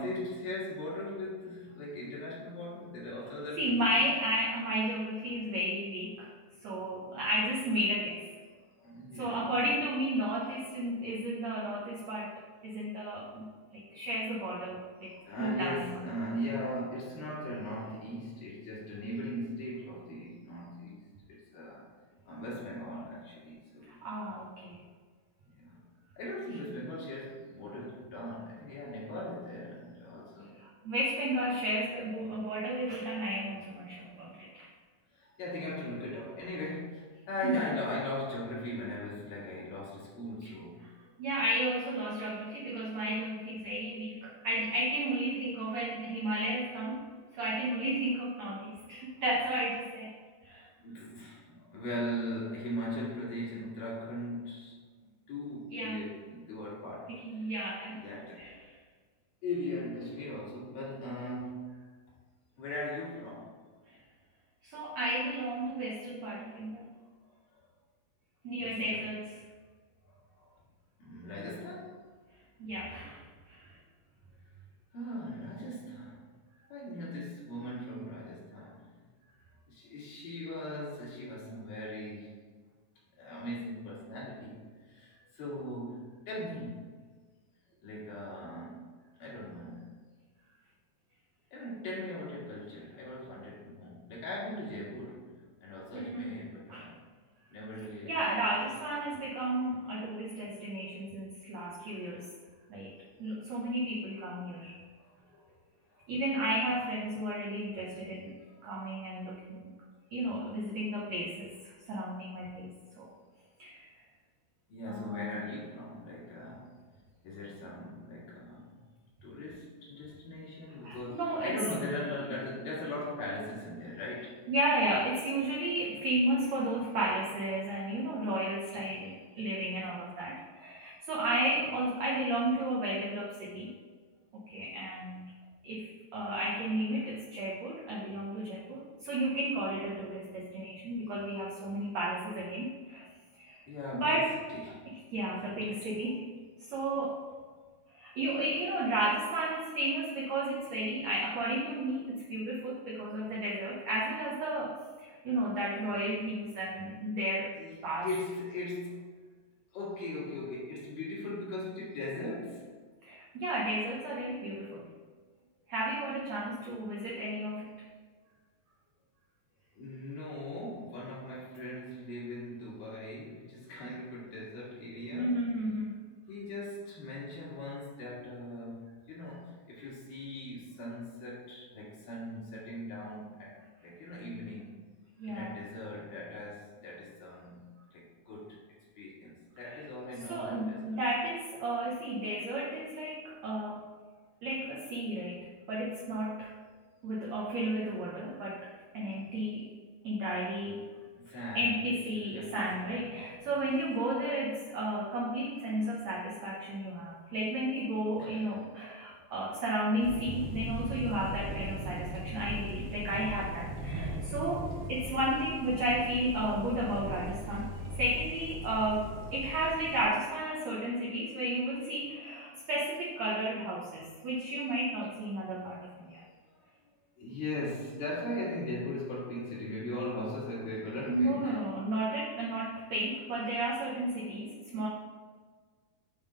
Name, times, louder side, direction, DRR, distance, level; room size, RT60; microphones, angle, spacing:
voice 1, 0.0-4.0 8.8-9.5 15.1-21.9 22.3-24.0 25.4-25.8 26.2-30.6 35.1-40.9 50.8-54.8 55.3-57.5 58.0-58.5 59.4-61.8 62.6-63.5 67.0-67.1 67.5-67.6 68.6-69.0 71.0-72.0 74.9-76.3 76.7-78.9 79.7-82.4 83.2-86.9 87.8-88.9 89.2-89.9 91.5-95.3 95.6-97.0 97.5-98.5 102.2-102.3 102.9-103.0 104.9-105.6 105.9-106.1 114.7-116.7 117.2-118.9 119.2-124.4 128.9-129.0 143.7-144.2 144.5-144.9 145.3-145.8 157.6-159.1 159.7-162.7 169.8-175.5 176.3-183.6 183.8-184.8 185.2-188.6 189.0-191.0 201.2-203.3 208.2-209.3 213.9-214.3 226.5-226.9 227.2-231.6, left 1 dB, 65° left, -6 dB, 3.1 m, -40 dB
voice 2, 3.5-6.3 6.6-8.3 9.1-12.3 12.6-16.1 23.9-24.8 30.5-34.7 37.4-37.6 41.2-47.1 47.3-50.1 50.4-50.7 55.7-56.1 57.1-58.1 58.4-58.7 63.9-64.0 64.6-66.9 68.4-69.4 72.6-73.2 73.5-73.8 95.9-96.4 96.7-96.9 98.0-102.3 102.7-102.9 103.2-104.7 106.1-108.3 108.6-109.7 110.1-111.6 111.9-113.1 113.6-113.9 114.9-115.5 120.8-121.5 124.5-133.7 134.5-135.3 135.6-143.1 143.4-143.6 143.9-144.3 144.9-146.3 146.7-147.2 147.9-157.5 157.8-158.1 163.0-164.9 165.7-167.7 175.1-176.0 185.2-185.6 189.7-189.8 190.3-193.9 194.4-196.5 197.0-199.7 200.0-200.8 201.3-226.2 231.1-234.9, right 1 dB, 90° right, -4 dB, 1.5 m, -33 dB
Thunder, 210.0-220.1, right 1 dB, 75° right, 2.5 m, -39 dB
7.3 x 3.6 x 4.9 m, 1.5 s
omnidirectional pair, 4.4 m